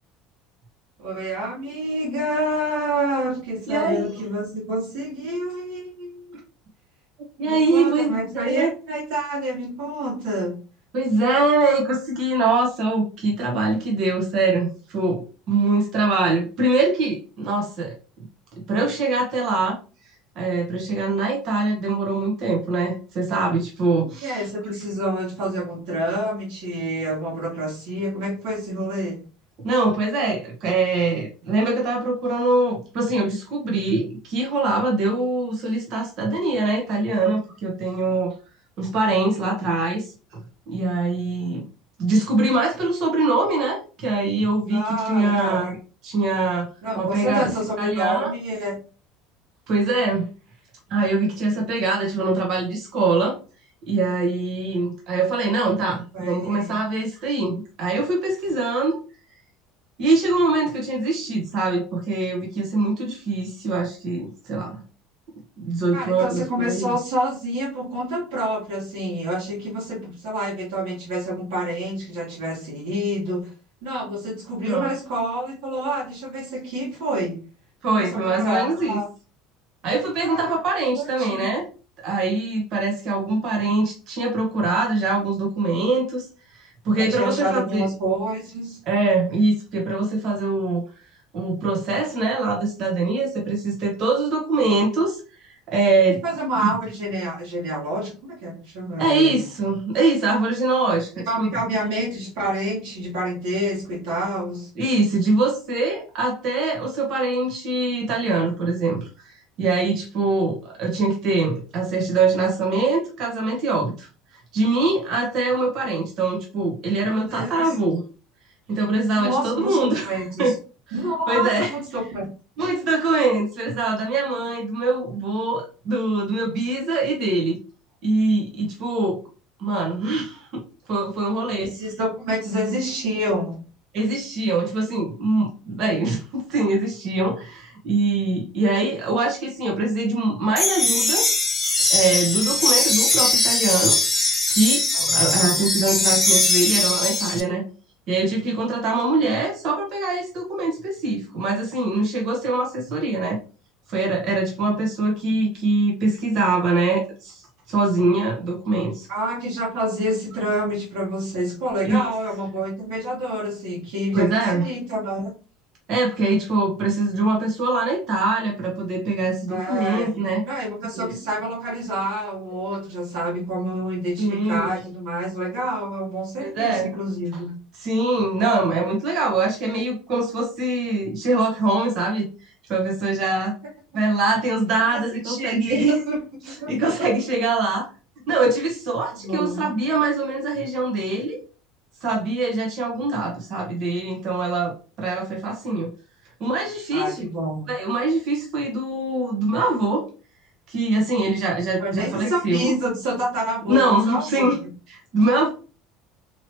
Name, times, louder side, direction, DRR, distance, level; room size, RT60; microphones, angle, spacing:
voice 1, 1.0-6.4 7.4-10.6 24.2-29.3 44.7-45.7 46.8-48.8 56.1-56.7 65.9-73.5 73.8-77.5 77.9-79.1 80.2-80.4 81.0-81.5 86.9-88.8 96.2-99.4 101.3-104.7 117.1-117.6 119.2-119.8 120.0-120.5 120.9-122.3 131.6-133.6 144.9-145.4 159.1-165.3 169.5-170.1 170.4-177.6 184.9-186.2 186.6-187.1 189.2-189.7 196.9-197.7 201.8-204.7, right 1 dB, 75° right, -3 dB, 1.7 m, -27 dB
voice 2, 3.7-4.1 7.4-8.7 10.9-17.9 18.6-19.8 20.4-24.4 29.6-38.3 38.8-40.0 40.3-40.4 40.7-41.6 42.0-45.7 46.0-46.7 47.0-47.5 47.8-48.3 49.7-50.3 50.9-53.4 53.9-59.0 60.0-64.8 65.6-66.9 74.6-74.9 77.8-79.0 79.8-81.6 82.0-86.2 86.5-87.8 88.9-90.8 91.3-96.2 96.6-96.7 99.0-101.5 104.8-114.1 114.5-118.0 118.7-120.6 121.3-121.7 122.6-127.6 128.0-129.2 129.6-130.6 130.9-131.7 133.9-141.3 141.9-144.0 144.5-147.6 148.1-153.4 153.9-157.4 157.7-159.1 161.8-162.1 164.1-164.7 165.9-170.4 170.9-171.1 174.2-174.7 176.4-176.9 177.8-182.3 182.7-183.5 183.9-185.9 186.5-187.9 188.3-191.4 192.0-195.9 196.4-197.3 197.7-200.0 200.7-202.7 203.6-204.6 204.9-205.5, right 3 dB, 55° right, 0 dB, 1.0 m, -23 dB
sound 1, 140.6-147.4, left 2 dB, 10° left, 0.8 m, -20 dB
3.0 x 2.8 x 3.0 m, 0.35 s
supercardioid pair, 110°, 0 cm